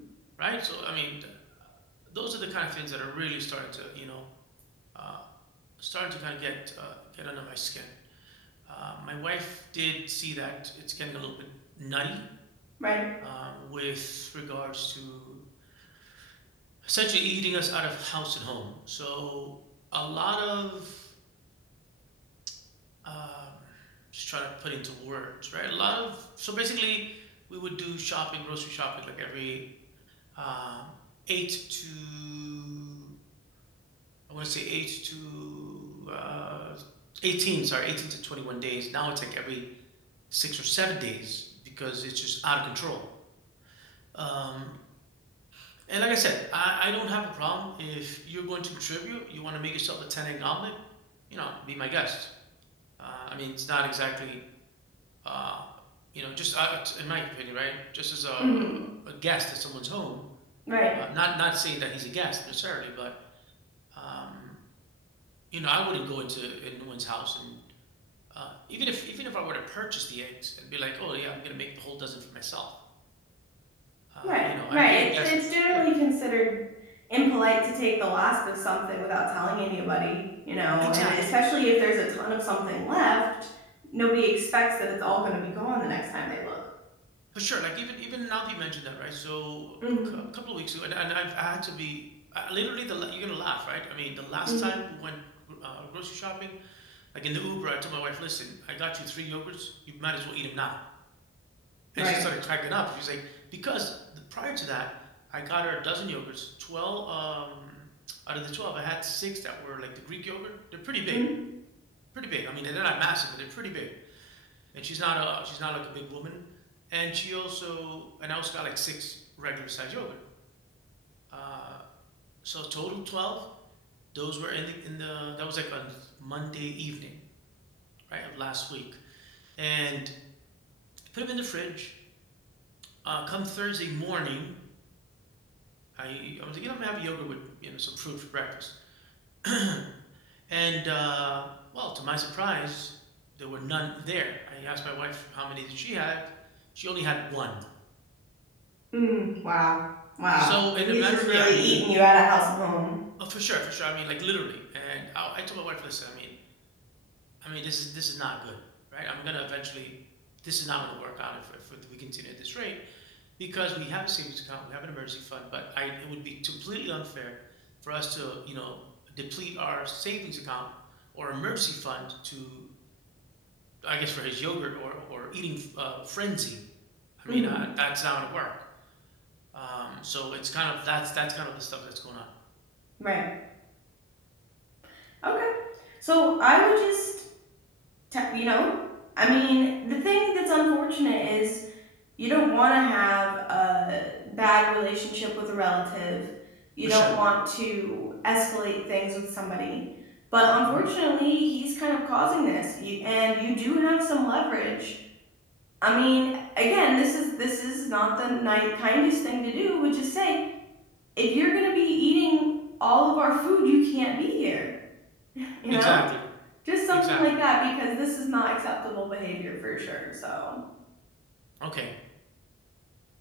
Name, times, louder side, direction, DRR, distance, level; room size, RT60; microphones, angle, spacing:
voice 1, 0.4-1.4 2.1-4.2 4.9-5.2 5.8-7.9 8.2-11.3 11.8-12.2 13.2-15.4 15.8-16.4 16.8-19.5 19.9-21.1 23.0-23.9 24.1-29.6 30.3-30.9 31.3-33.1 34.3-36.8 37.2-39.6 40.3-41.4 41.8-43.0 43.7-44.7 45.5-50.7 51.3-52.3 53.0-54.4 55.2-55.7 56.1-58.6 59.1-60.2 60.9-63.1 63.9-64.5 65.5-67.6 68.3-72.7 74.1-75.3 75.7-75.8 80.8-81.3 87.3-89.8 90.0-92.0 92.3-95.2 95.5-100.8 101.9-104.9 105.3-107.9 108.3-111.2 112.1-114.4 114.7-116.4 116.9-120.2 121.3-121.8 122.4-123.4 124.1-127.2 128.1-130.0 131.1-131.9 133.0-134.6 136.0-138.7 139.4-139.8 140.5-142.9 143.4-146.2 146.8-147.6 150.4-151.8 153.2-156.3 157.4-158.6 158.9-159.9 160.4-167.3 167.8-168.8 169.2-170.7 171.1-172.6 173.8-176.6 177.2-178.5 179.5-182.3 196.8-197.2 200.7-200.8 215.7-216.2 216.9-217.2 221.6-222.0, right 4 dB, 90° right, 4 dB, 0.4 m, -33 dB
voice 2, 58.4-58.8 60.7-61.0 74.2-76.6 77.1-83.3 83.9-86.6 89.8-90.1 94.5-94.7 102.0-102.2 111.1-111.3 148.9-149.8 150.2-153.0 177.3-177.6 183.0-183.3 184.9-185.5 186.0-187.1 188.1-188.8 189.2-191.6 192.2-196.2 196.8-199.8 200.3-204.9 205.8-210.4 211.2-212.5 212.8-214.7 215.4-216.0 216.6-220.6, right 1 dB, 10° right, -5 dB, 0.8 m, -24 dB
3.2 x 2.7 x 3.2 m, 0.87 s
head